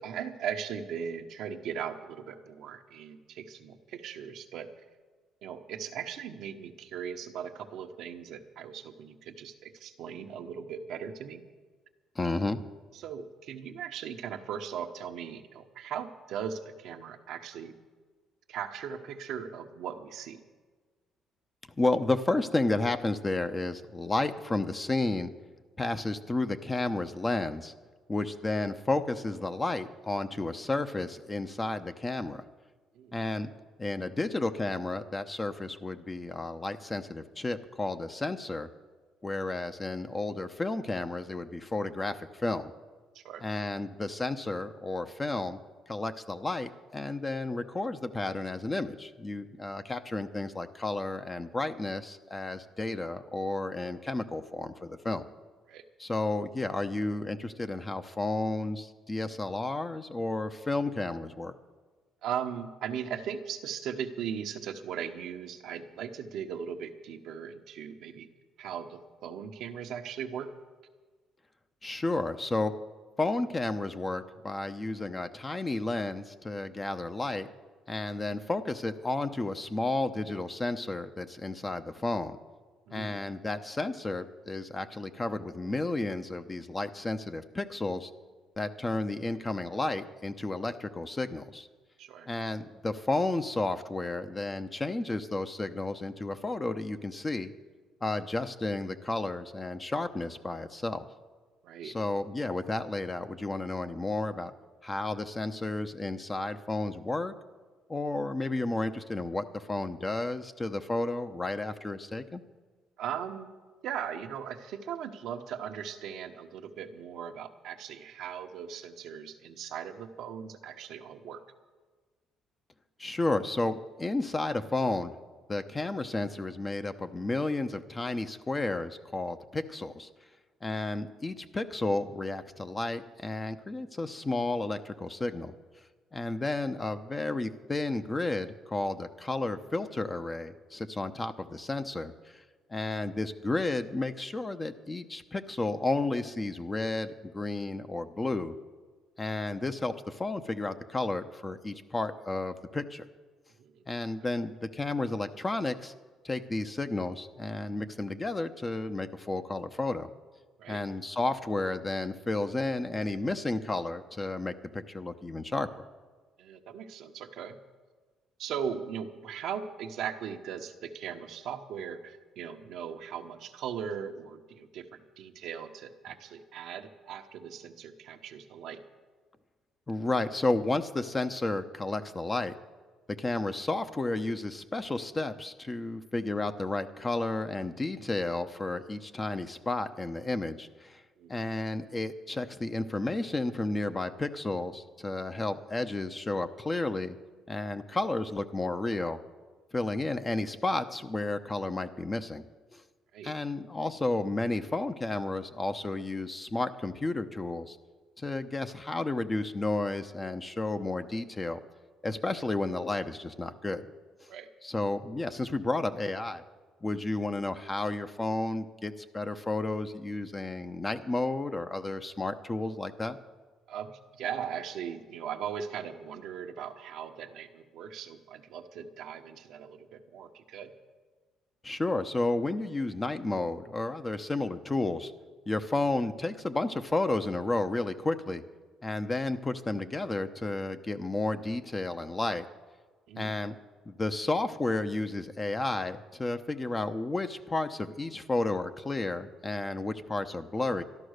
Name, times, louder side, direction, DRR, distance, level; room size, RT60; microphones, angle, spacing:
voice 1, 0.0-4.7 5.4-11.4 13.0-17.7 18.5-20.4 32.9-33.1 43.1-43.4 55.7-55.8 62.2-68.3 68.6-70.5 82.9-83.2 92.0-92.3 101.6-101.9 113.0-113.5 113.8-121.4 153.6-153.8 160.6-160.8 166.4-167.6 168.4-178.8 191.2-191.3 203.1-203.3 214.3-214.5 223.7-230.7 243.1-243.3, right 8 dB, 75° right, 5 dB, 1.1 m, -38 dB
voice 2, 12.2-12.6 21.8-25.3 25.8-27.7 28.1-32.4 33.1-33.5 33.8-38.7 39.2-42.7 43.4-45.6 45.9-55.2 56.0-61.5 71.8-72.7 73.2-77.5 77.9-82.4 82.9-88.1 88.6-91.7 92.3-97.5 98.0-101.0 101.8-104.5 104.8-107.3 107.9-112.4 123.0-125.1 125.5-130.1 130.6-135.5 136.1-142.1 142.7-148.5 149.2-153.0 153.9-155.9 156.2-160.1 160.7-165.8 179.9-182.5 183.2-191.0 191.3-197.1 197.5-199.2 199.7-202.4 202.7-202.8 203.2-207.8 208.2-211.6 212.0-213.9 214.6-216.4 216.8-223.2 231.6-235.1 235.5-238.4 238.8-242.4 243.2-243.6 243.9-250.8, left 2 dB, 20° left, 9 dB, 0.8 m, -32 dB
13.0 x 11.5 x 6.6 m, 1.4 s
cardioid pair, 95°, 0 cm